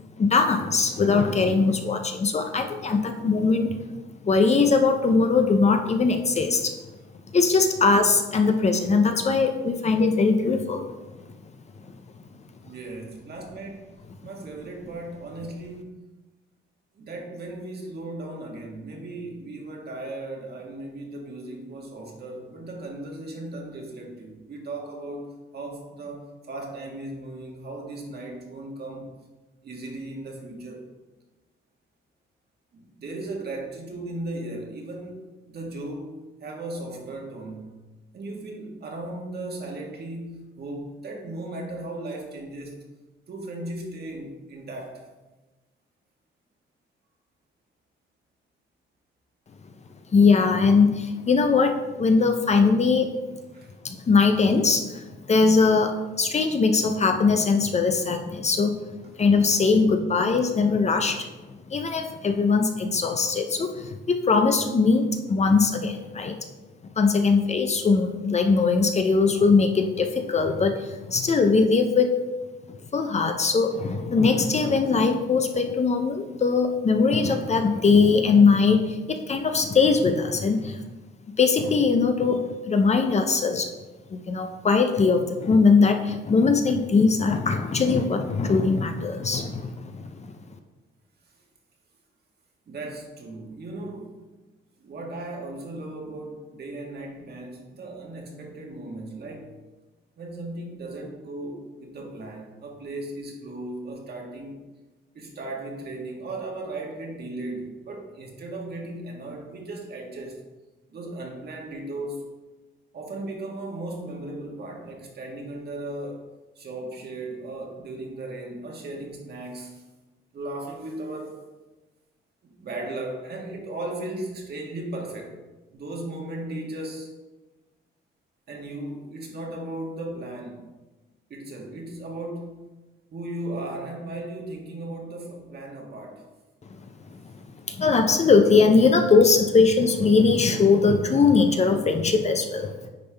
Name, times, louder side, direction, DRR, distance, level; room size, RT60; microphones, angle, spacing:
voice 1, 0.2-3.8 4.2-6.8 7.3-10.9 50.1-53.1 53.8-58.8 59.2-61.2 61.7-66.4 67.0-72.2 72.9-80.8 81.4-83.7 84.1-90.3 137.7-142.7, left 4 dB, 35° left, 6 dB, 0.6 m, -21 dB
voice 2, 12.6-13.9 14.2-15.9 16.9-25.3 25.5-29.1 29.6-30.8 32.7-37.7 38.1-42.8 43.3-45.0 53.5-53.7 59.8-59.9 91.3-91.4 92.7-94.2 94.8-99.5 100.2-104.6 105.1-110.4 110.9-112.2 112.9-116.2 116.6-119.8 120.3-121.4 122.4-125.4 125.7-127.1 128.5-130.6 131.3-132.7 133.1-136.2, right 2 dB, 55° right, 0 dB, 1.6 m, -36 dB
9.6 x 3.5 x 3.4 m, 1.1 s
cardioid pair, 90°, 20 cm